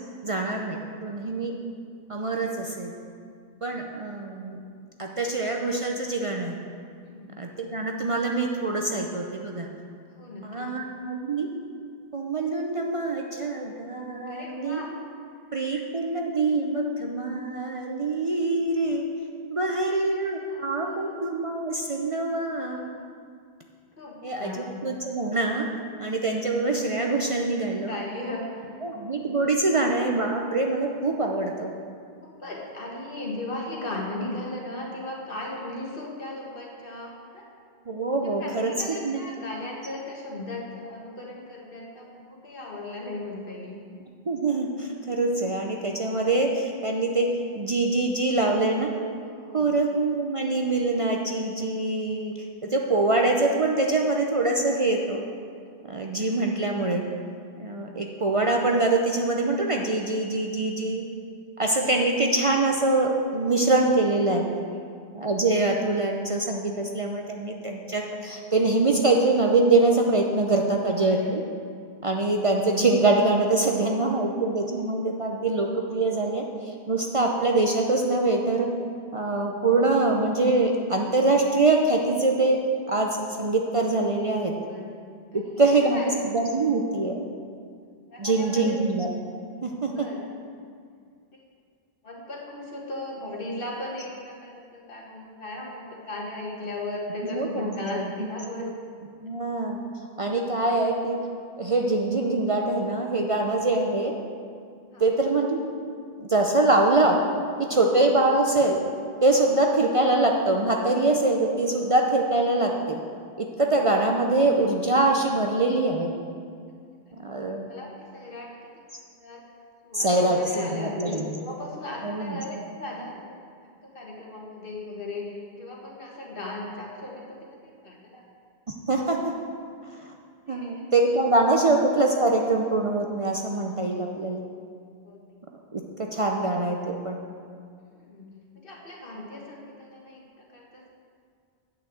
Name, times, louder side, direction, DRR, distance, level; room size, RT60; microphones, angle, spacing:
voice 1, 0.2-1.5 2.1-2.9 3.6-4.6 5.0-6.6 7.4-9.7 10.4-11.5 12.1-14.8 15.5-19.0 19.5-23.0 24.2-25.7 26.0-28.0 28.8-31.7 37.9-38.7 39.0-39.2 44.3-47.3 47.5-48.9 49.5-55.2 55.9-57.0 57.6-61.0 61.6-64.4 65.1-71.4 72.0-78.7 79.1-82.6 82.9-84.5 85.3-87.2 88.2-89.1 89.6-90.1 97.3-98.3 99.2-99.8 100.2-101.2 101.6-104.1 105.0-105.6 106.2-107.2 107.6-108.8 109.2-113.0 113.4-116.1 117.2-117.7 119.9-121.3 122.0-122.4 128.9-129.3 130.0-130.1 130.5-134.4 135.7-137.2, right 2 dB, 40° right, 1 dB, 0.6 m, -24 dB
voice 2, 10.1-10.7 14.3-14.9 19.5-20.9 22.7-22.9 24.0-24.7 27.8-28.8 32.2-37.5 38.2-43.8 49.2-49.7 64.7-64.8 70.7-71.3 74.2-74.4 84.5-84.9 85.3-86.1 88.1-88.8 89.9-90.2 92.0-98.7 104.9-105.1 117.3-117.4 117.6-118.5 119.2-119.4 119.8-123.3 123.6-127.4 127.6-128.2 130.5-130.7 135.0-135.2 137.8-138.3 138.6-140.9, left 2 dB, 60° left, -2 dB, 1.8 m, -37 dB
8.8 x 6.0 x 7.5 m, 2.2 s
omnidirectional pair, 1.0 m